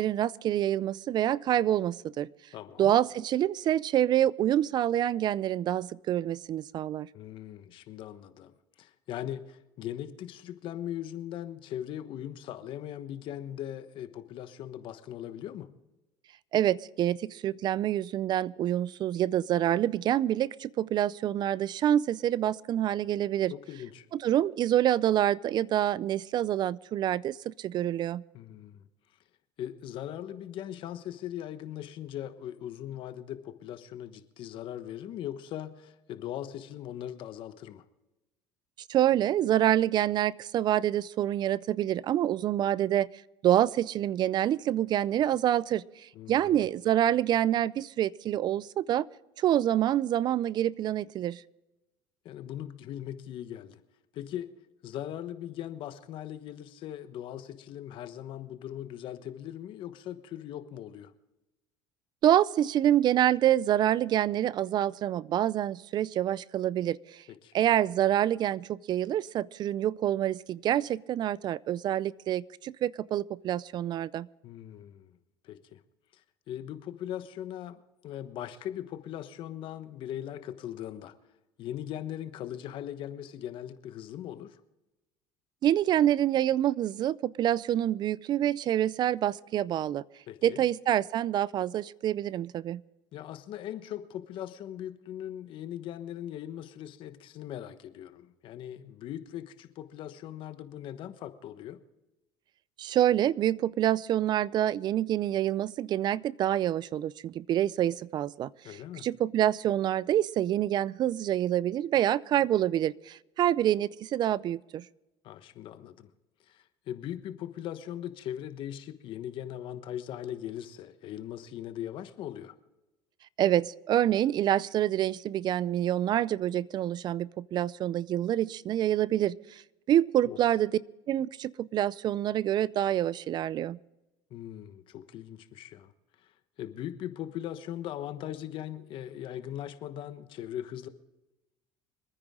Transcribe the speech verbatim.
rastgele yayılması veya kaybolmasıdır. Tamam. Doğal seçilim ise çevreye uyum sağlayan genlerin daha sık görülmesini sağlar. Hımm, şimdi anladım. Yani genetik sürüklenme yüzünden çevreye uyum sağlayamayan bir gen de, eee, popülasyonda baskın olabiliyor mu? Evet, genetik sürüklenme yüzünden uyumsuz ya da zararlı bir gen bile küçük popülasyonlarda şans eseri baskın hale gelebilir. Çok ilginç. Bu durum izole adalarda ya da nesli azalan türlerde sıkça görülüyor. Hımm. E, zararlı bir gen şans eseri yaygınlaşınca u uzun vadede popülasyona ciddi zarar verir mi yoksa, eee, doğal seçilim onları da azaltır mı? Şöyle, zararlı genler kısa vadede sorun yaratabilir ama uzun vadede doğal seçilim genellikle bu genleri azaltır. Hımm. Yani zararlı genler bir süre etkili olsa da çoğu zaman zamanla geri plana itilir. Yani bunu bilmek iyi geldi. Peki zararlı bir gen baskın hale gelirse doğal seçilim her zaman bu durumu düzeltebilir mi yoksa tür yok mu oluyor? Doğal seçilim genelde zararlı genleri azaltır ama bazen süreç yavaş kalabilir. Peki. Eğer zararlı gen çok yayılırsa türün yok olma riski gerçekten artar, özellikle küçük ve kapalı popülasyonlarda. Hımm, peki. Eee, bu popülasyona, eee, başka bir popülasyondan bireyler katıldığında yeni genlerin kalıcı hale gelmesi genellikle hızlı mı olur? Yeni genlerin yayılma hızı popülasyonun büyüklüğü ve çevresel baskıya bağlı. Detay Peki. istersen daha fazla açıklayabilirim tabii. Ya, aslında en çok popülasyon büyüklüğünün yeni genlerin yayılma süresinin etkisini merak ediyorum. Yani büyük ve küçük popülasyonlarda bu neden farklı oluyor? Şöyle, büyük popülasyonlarda yeni genin yayılması genellikle daha yavaş olur çünkü birey sayısı fazla. Öyle mi? Küçük popülasyonlarda ise yeni gen hızlıca yayılabilir veya kaybolabilir. Her bireyin etkisi daha büyüktür. Ha, şimdi anladım. E, büyük bir popülasyonda çevre değişip yeni gen avantajlı hale gelirse yayılması yine de yavaş mı oluyor? Evet, örneğin ilaçlara dirençli bir gen milyonlarca böcekten oluşan bir popülasyonda yıllar içinde yayılabilir. Büyük Of. gruplarda değişim küçük popülasyonlara göre daha yavaş ilerliyor. Hımm, çok ilginçmiş ya. E, büyük bir popülasyonda avantajlı gen, eee, yaygınlaşmadan çevre hızla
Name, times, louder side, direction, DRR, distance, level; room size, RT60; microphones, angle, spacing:
voice 1, 0.0-2.3 2.8-7.1 16.5-23.5 24.1-28.2 38.9-43.1 43.4-49.1 49.4-51.4 62.2-67.2 67.5-74.3 85.6-90.0 90.4-92.8 102.8-108.5 109.0-114.9 123.4-129.6 129.9-130.7 131.1-133.8, right 11 dB, 45° right, 22 dB, 0.4 m, -27 dB
voice 2, 2.5-2.9 7.1-15.7 23.5-24.1 28.3-28.8 29.6-37.8 46.1-46.6 52.2-53.8 54.1-54.5 54.8-61.1 67.3-67.5 74.4-75.2 75.4-75.8 76.1-81.1 81.6-84.6 90.3-90.6 93.1-101.8 108.6-109.1 115.2-116.1 116.4-122.6 130.2-130.4 134.3-135.9 136.2-136.3 136.6-140.9, left 11 dB, 55° left, 10 dB, 1.2 m, -40 dB
26.0 x 9.8 x 3.7 m, 1.0 s
supercardioid pair, 105°, 10 cm